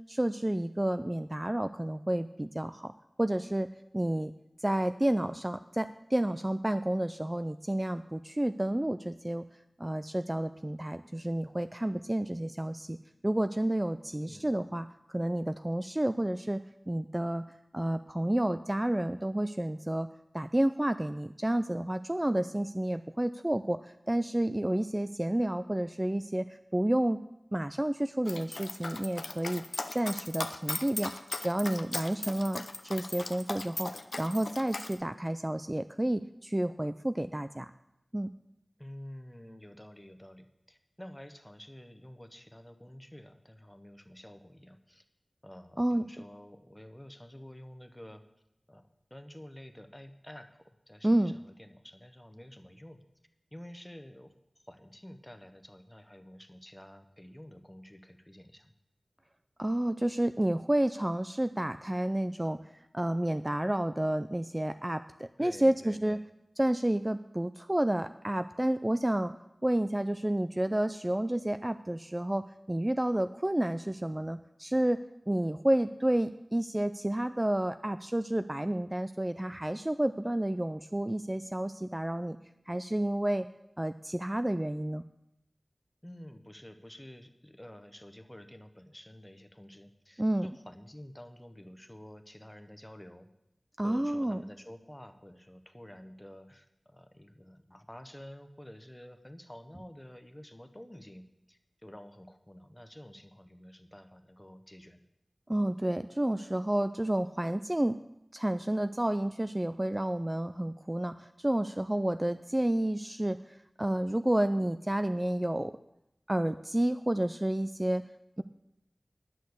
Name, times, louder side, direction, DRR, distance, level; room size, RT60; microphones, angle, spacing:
voice 1, 0.0-2.9 3.2-3.7 3.9-4.3 4.6-9.5 9.8-13.0 13.2-17.4 17.7-20.1 20.3-27.2 27.5-29.6 29.9-37.7 38.1-38.3 45.8-46.0 51.0-51.3 59.6-62.6 62.9-66.2 66.6-69.3 69.6-75.0 75.3-82.4 82.7-83.5 83.8-85.0 90.2-90.5 93.8-94.4 105.5-108.0 108.3-115.7 116.3-118.0 118.4-118.5, right 1 dB, 20° right, 10 dB, 0.3 m, -30 dB
Dog, 28.3-35.0, left 3 dB, 75° left, 0.6 m, -38 dB
voice 2, 38.8-45.0 45.4-48.2 48.7-53.0 53.5-58.7 65.4-66.3 86.0-93.3 93.8-105.0, left 1 dB, 15° left, 8 dB, 1.0 m, -50 dB
10.5 x 6.3 x 8.0 m, 0.83 s
wide cardioid pair, 60°, 0 cm